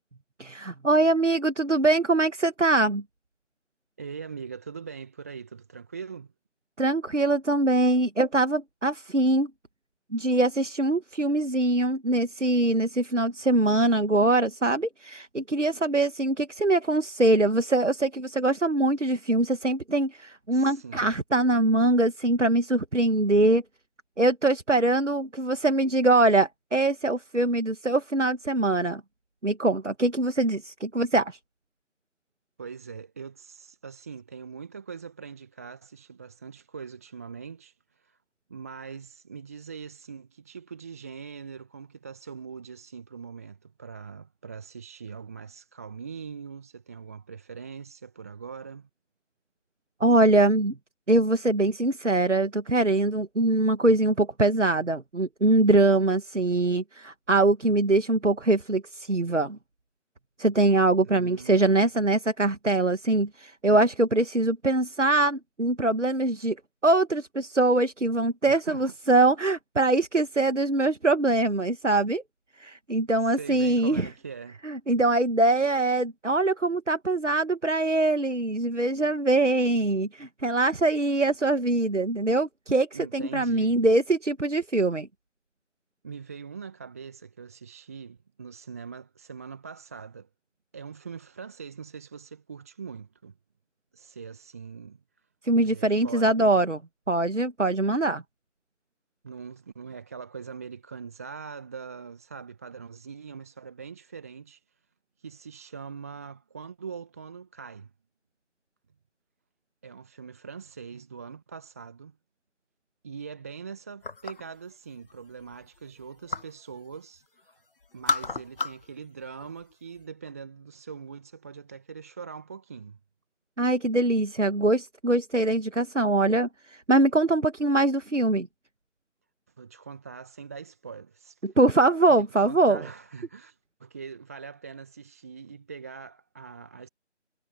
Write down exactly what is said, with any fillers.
Oi, amigo, tudo bem? Como é que você tá? Ei, amiga, tudo bem por aí? Tudo tranquilo? Tranquila também. Eu tava afim de assistir um filmezinho nesse, nesse final de semana agora, sabe? E queria saber, assim, o que que você me aconselha? Você, eu sei que você gosta muito de filme, você sempre tem uma Sim. carta na manga, assim, pra me surpreender. Eu tô esperando que você me diga, olha, esse é o filme do seu final de semana. Me conta, o que que você disse? O que que você acha? Pois é, eu ts- assim, tenho muita coisa pra indicar, assisti bastante coisa ultimamente, mas me diz aí assim, que tipo de gênero, como que tá seu mood assim pro momento pra para assistir algo mais calminho? Você tem alguma preferência por agora? Olha, eu vou ser bem sincera, eu tô querendo uma coisinha um pouco pesada, um, um drama, assim, algo que me deixe um pouco reflexiva. Você tem algo pra mim que Hum, seja nessa, nessa cartela, assim? Eu acho que eu preciso pensar em problemas de outras pessoas que vão ter solução pra esquecer dos meus problemas, sabe? Então, sei bem assim, qual é que é. então a ideia é, olha como tá pesado para eles, veja bem, relaxa aí a sua vida, entendeu? O que que você tem para Entendi. mim desse tipo de filme? Me veio um na cabeça que eu assisti no cinema semana passada. É um filme francês, não sei se você curte muito. Ser assim, Filmes é, diferentes, fora do. adoro. Pode, pode mandar. Não, não é aquela coisa americanizada, sabe? Padrãozinha, é uma história bem diferente que se chama Quando o Outono Cai. É um filme francês do ano passado e é bem nessa pegada assim, problemáticas de outras pessoas, mas ele tem aquele drama que, dependendo do seu mood, você pode até querer chorar um pouquinho. Ai, que delícia. Gos- Gostei da indicação, olha. Mas me conta um pouquinho mais do filme. Vou te contar sem dar spoilers. Por favor, por Contar, favor. porque vale a pena assistir e pegar a, a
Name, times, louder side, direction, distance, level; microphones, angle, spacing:
voice 1, 0.4-3.0 6.8-9.5 10.1-23.6 24.2-29.0 29.4-31.4 50.0-50.8 51.1-59.6 60.4-66.6 66.8-72.2 72.6-74.1 74.6-85.1 95.4-96.8 97.1-98.2 123.6-128.5 131.4-132.8, right 2 dB, 80° right, 2.0 m, -23 dB
voice 2, 4.0-6.3 20.5-21.1 32.6-38.2 38.5-48.9 61.0-61.8 68.5-68.9 73.2-74.6 82.9-83.8 86.0-90.3 90.7-93.4 93.9-95.3 95.6-96.6 97.9-98.0 99.2-104.8 105.2-107.9 109.8-112.2 113.0-117.6 117.9-123.0 129.6-131.6 132.1-136.9, right 6 dB, 10° right, 1.3 m, -42 dB
sound 1, 114.0-114.6 115.0-116.6 116.9-117.5 117.8-118.9 119.2-120.0, left 4 dB, 50° left, 0.9 m, -32 dB
figure-of-eight pair, 160°, 36 cm